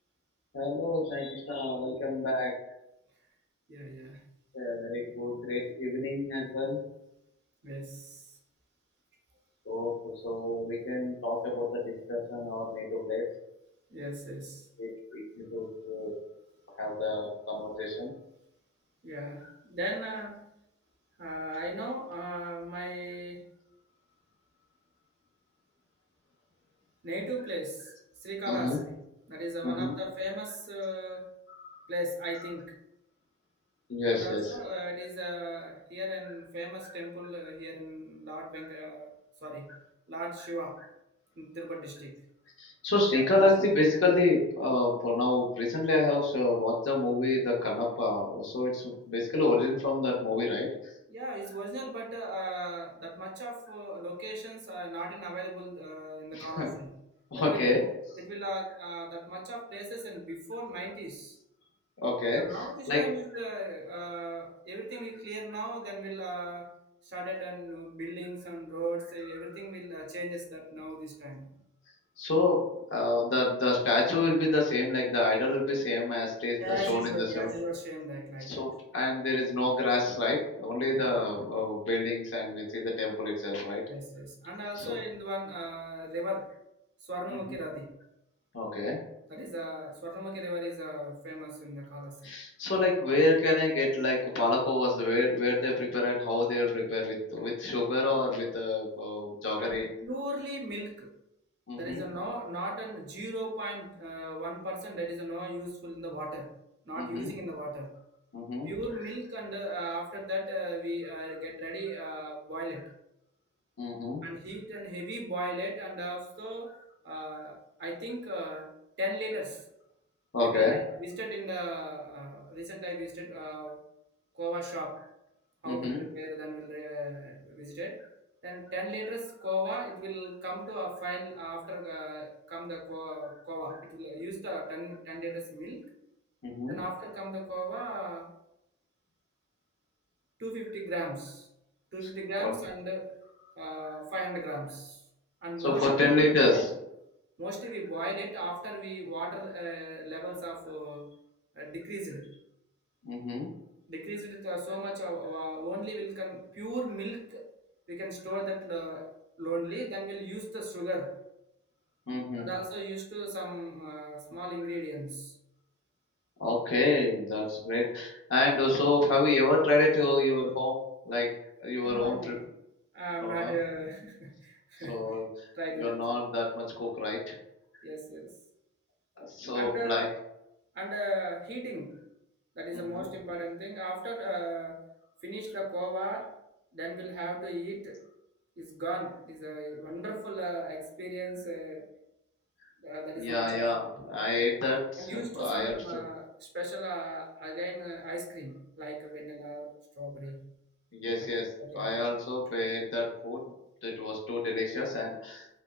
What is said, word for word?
Hello, Sai Krishna. Welcome back. Yeah, yeah. A very good, great evening as well. Yes. So, so we can talk about the discussion or native place. Yes, yes. It's easy to, to have the conversation. Yeah. Then uh, uh, I know uh, my native place, Srikalahasti. Mm-hmm. That is uh, one of Mm-hmm. the famous uh, place, I think. And Yes, also, yes. uh, it is uh, here in famous temple uh, here in Lord Venka, sorry, Lord Shiva in Tirupati district. So Srikalahasti basically, uh, for now, recently I have uh, watched the movie The Kannappa. So it's basically origin from that movie, right? Yeah, it's original, but uh, that much of uh, locations are not in available uh, in the common film. That will Okay, it will uh, uh, that much of places in before nineties. okay. Now this Like, time is uh, uh, everything will clear now. Then we'll uh, started and buildings and roads. uh, Everything will uh, changes that now this time. so uh, the the statue will be the same, like the idol will be same as it is the As stone in the usual, as stone. usual, same like like that. So and there is no grass, right? Only the Yeah. uh, buildings and we see the temple itself, right? Yes, yes, and also So in the one uh, river, Swarnamukhi mhm. Radi. Okay. That is a Swarnamukhi river is uh, famous in the Kalahasti. So like where can I get like palakovas? Where where they prepare and how they prepare with with sugar or with uh, uh, That jaggery? purely milk. There is Mm-hmm. a no not an zero point one percent that is a no useful in the water. Not Mm-hmm. using in the water. Mm-hmm. Pure milk and uh, after that uh, we uh, get ready uh, boil it Mm-hmm. and heat and heavy boil it and also uh, I think uh, ten liters. Even Okay. I visited in the uh, recent I visited uh, Kova shop how to Mm-hmm. prepare then we'll uh, visit it then ten liters kova it will come to a final after uh, come the ko- kova it will use the ten, ten liters milk Mm-hmm. then after come the kova two hundred fifty grams two hundred fifty Oh. grams and uh, five hundred grams and So for mostly ten we boil liters. mostly we boil it after we water uh, levels of uh, uh, decreased Mm-hmm. decreased it uh, so much uh, uh, only will come pure milk we can store that uh, lonely then we'll use the sugar and Mm-hmm. also used to some uh, small ingredients. Okay, that's great. And also, have you ever tried it to your home, like your No, own no, trip? I'm No, not no. uh, So tried you're that. not that much cook, right? Yes, yes, So and uh, like, and uh, heating that is the mm-hmm. most important thing after uh, finish the kova then we'll have to eat is gone it is a wonderful uh, experience uh, uh, that is Yeah, much yeah. of I ate that. and used to I some also. uh, special uh, again uh, ice cream like vanilla strawberry Yes, like yes. that I yeah also ate that food. It was too delicious, and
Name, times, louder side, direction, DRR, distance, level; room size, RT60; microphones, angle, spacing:
voice 1, 0.5-2.5 4.5-6.8 9.7-9.9 10.2-13.2 14.8-16.1 16.8-18.1 28.5-28.8 29.6-29.9 31.5-31.9 33.9-34.6 38.6-38.7 42.6-50.7 56.3-56.7 57.3-57.8 62.0-63.0 72.2-72.6 72.9-77.5 78.5-83.8 84.8-85.0 87.3-87.6 88.5-89.0 92.2-99.9 101.7-102.0 107.0-107.3 108.3-108.7 113.8-114.2 120.3-120.8 125.6-126.0 136.4-136.8 142.4-142.5 145.6-146.7 153.0-153.5 162.1-162.5 166.4-170.7 171.0-171.3 171.6-172.3 173.2-173.5 174.9-175.3 175.8-177.4 179.2-180.1 182.7-183.1 193.2-196.0 200.9-203.4 203.8-205.6, left 2 dB, 75° left, -1 dB, 0.8 m, -28 dB
voice 2, 3.7-4.2 7.6-8.3 13.9-14.7 19.0-20.5 21.2-23.5 27.0-27.9 28.2-29.0 29.3-31.3 31.9-32.8 34.1-39.1 39.4-39.7 40.1-40.8 41.4-42.2 43.1-43.3 51.1-56.9 57.4-57.9 58.2-61.4 62.4-66.7 67.0-71.5 76.6-78.6 80.8-81.1 83.9-86.5 87.0-87.9 89.3-92.3 99.6-101.1 101.7-106.5 106.8-107.9 108.6-112.8 114.2-116.7 117.0-118.7 119.0-119.6 120.4-123.8 124.3-125.0 125.6-128.0 128.4-135.8 136.7-138.3 140.4-141.5 141.9-143.2 143.6-145.0 145.4-146.1 146.5-146.6 147.4-151.1 151.5-152.3 153.9-157.5 157.9-159.1 159.4-161.2 162.4-165.3 171.8-172.4 172.9-175.2 175.5-176.0 177.8-178.3 179.5-180.0 180.7-182.0 182.5-184.8 185.2-186.3 186.7-188.0 188.6-191.9 192.8-193.6 195.0-199.7 200.0-200.4 201.2-201.3 201.6-201.9, right 1 dB, 55° right, 0 dB, 0.6 m, -37 dB
3.3 x 2.2 x 2.2 m, 0.83 s
head